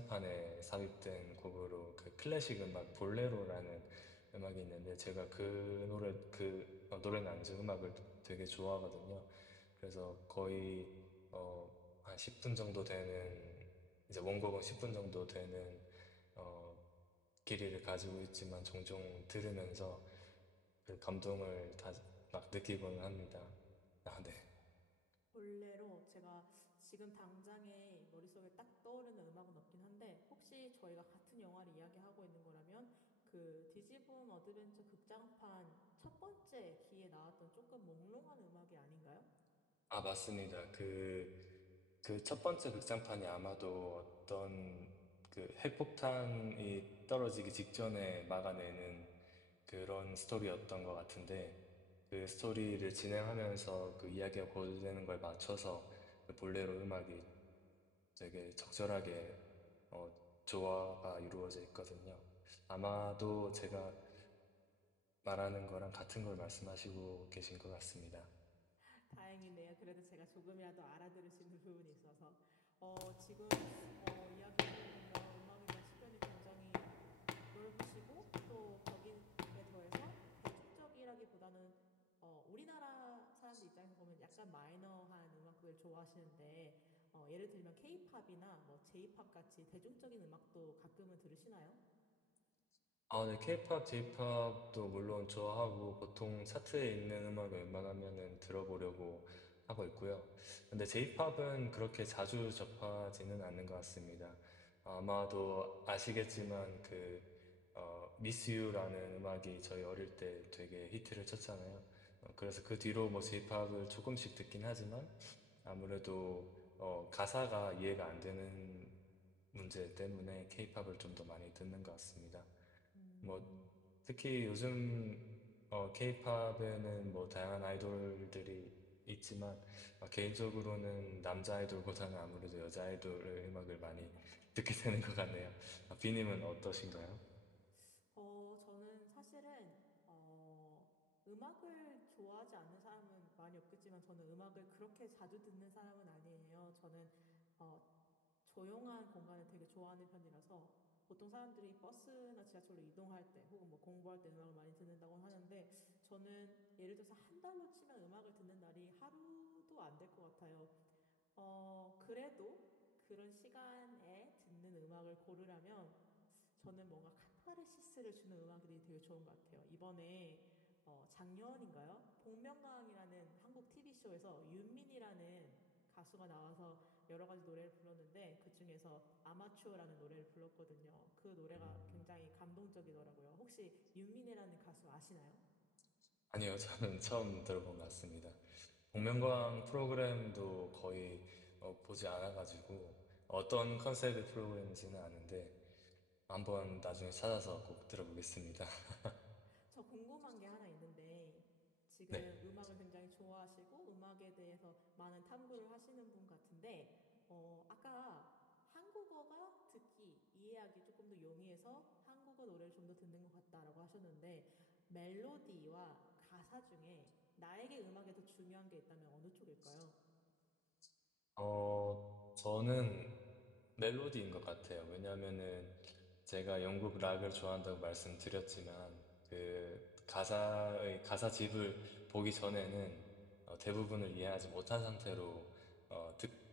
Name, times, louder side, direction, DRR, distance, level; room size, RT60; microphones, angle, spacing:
voice 1, 0.0-7.9 8.2-10.9 11.3-11.7 12.0-13.6 14.1-16.8 17.5-20.4 20.9-22.0 22.3-23.5 24.1-24.4 39.9-41.5 42.0-44.9 45.3-51.5 52.1-57.2 58.2-59.4 59.9-60.1 60.5-64.3 65.2-68.3 83.5-83.6 93.1-115.4 115.6-116.5 116.8-118.9 119.5-122.8 123.2-123.4 124.0-125.2 125.7-128.7 129.1-137.2 181.6-182.0 186.3-192.9 193.3-195.9 196.3-199.1 202.1-202.2 219.6-219.7 221.4-222.0 222.4-223.1 223.8-226.0 226.3-229.0 229.3-229.8 230.1-233.0 233.5-236.3, left 2 dB, 10° left, 8 dB, 0.5 m, -46 dB
voice 2, 24.3-24.7 25.3-39.2 68.8-77.0 77.5-79.2 79.5-81.7 82.2-91.8 122.9-123.7 133.8-134.4 137.7-140.9 141.3-147.8 148.5-150.7 151.2-160.7 161.0-162.6 163.0-165.9 166.3-175.6 175.9-185.4 199.5-201.4 201.9-206.9 207.3-208.3 208.7-217.1 217.4-219.9, left 1 dB, 25° left, 5 dB, 1.1 m, -59 dB
sound 1, 73.0-80.6, left 8 dB, 75° left, 0.7 m, -48 dB
29.5 x 14.0 x 2.9 m, 2.4 s
cardioid pair, 90°, 30 cm